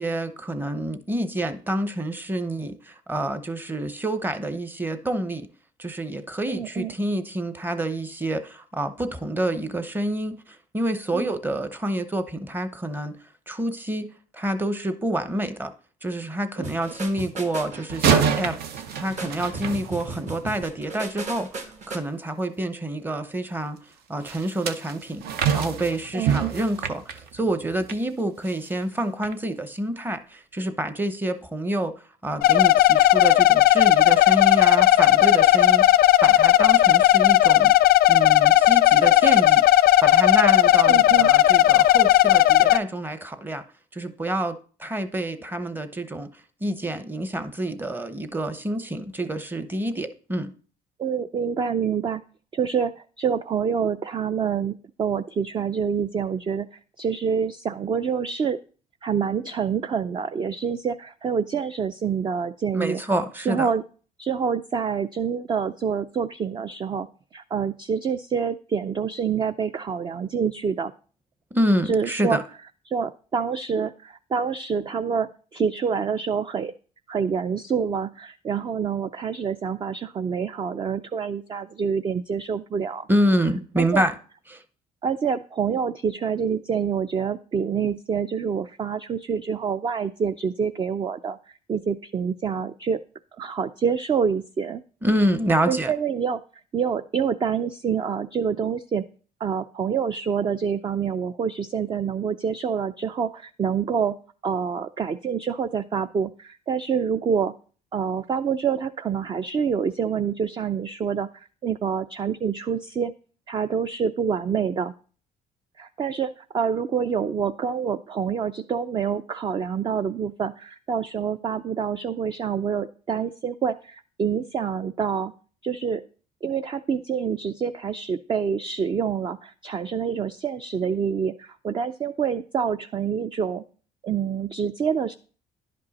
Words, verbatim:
些可能意见当成是你呃就是修改的一些动力，就是也可以去嗯嗯听一听他的一些啊、不同的一个声音，因为所有的创业作品，它可能初期它都是不完美的，就是它可能要经历过，就是像 App，它可能要经历过很多代的迭代之后，可能才会变成一个非常呃成熟的产品，然后被市场认可。所以我觉得第一步可以先放宽自己的心态，就是把这些朋友啊、呃、给你提出的这种质疑的声音啊、反对的声音，把它当成是一种嗯积极的建议，把它纳入到你的这个后期的迭代中来考量，就是不要太被他们的这种意见影响自己的一个心情，这个是第一点。嗯嗯，明白明白，就是这个朋友他们跟我提出来这个意见，我觉得其实想过之后是还蛮诚恳的，也是一些很有建设性的建议。没错，是的。之后之后在真的做作品的时候，呃，其实这些点都是应该被考量进去的。嗯，就是说，是的。就当时当时他们提出来的时候很很严肃嘛，然后呢，我开始的想法是很美好的，而突然一下子就有点接受不了。嗯，明白。而且朋友提出来这些建议，我觉得比那些就是我发出去之后外界直接给我的一些评价就好接受一些。嗯，了解。现在也有也有也有担心啊，这个东西呃朋友说的这一方面，我或许现在能够接受了之后，能够呃改进之后再发布。但是如果呃发布之后，它可能还是有一些问题，就像你说的那个产品初期。它都是不完美的，但是呃，如果有我跟我朋友这都没有考量到的部分，到时候发布到社会上，我有担心会影响到，就是因为它毕竟直接开始被使用了，产生了一种现实的意义，我担心会造成一种嗯直接的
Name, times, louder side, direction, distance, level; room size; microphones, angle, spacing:
voice 1, 0.0-5.5 5.8-13.2 13.5-15.7 16.0-18.6 19.0-23.8 24.1-31.9 32.2-37.7 38.1-39.7 40.0-43.6 43.9-46.3 46.6-50.5 62.7-63.7 71.5-72.4 83.1-84.1 84.5-84.6 95.0-95.9, right 1 dB, 10° right, 0.8 m, -27 dB
voice 2, 6.5-6.9 11.1-11.3 16.6-16.7 26.1-26.5 40.9-41.3 51.0-52.2 52.5-58.6 59.0-63.0 63.5-63.8 64.2-67.1 67.3-70.9 71.8-72.4 72.9-76.7 77.1-83.1 83.8-84.0 85.0-91.4 91.7-93.0 93.4-94.8 95.7-96.4 96.7-99.0 99.4-104.2 104.4-107.5 107.9-113.1 113.5-114.9 115.8-125.3 125.6-126.0 126.4-133.6 134.0-135.1, right 6 dB, 30° right, 0.4 m, -27 dB
sound 1, 16.6-22.0, right 3 dB, 45° right, 1.3 m, -36 dB
sound 2, 17.9-20.5 24.3-28.0 28.5-28.7 29.2-29.3, right 7 dB, 70° right, 0.8 m, -26 dB
sound 3, 32.4-42.8, left 13 dB, 65° left, 0.4 m, -16 dB
11.0 x 5.3 x 4.1 m
cardioid pair, 110°, 17 cm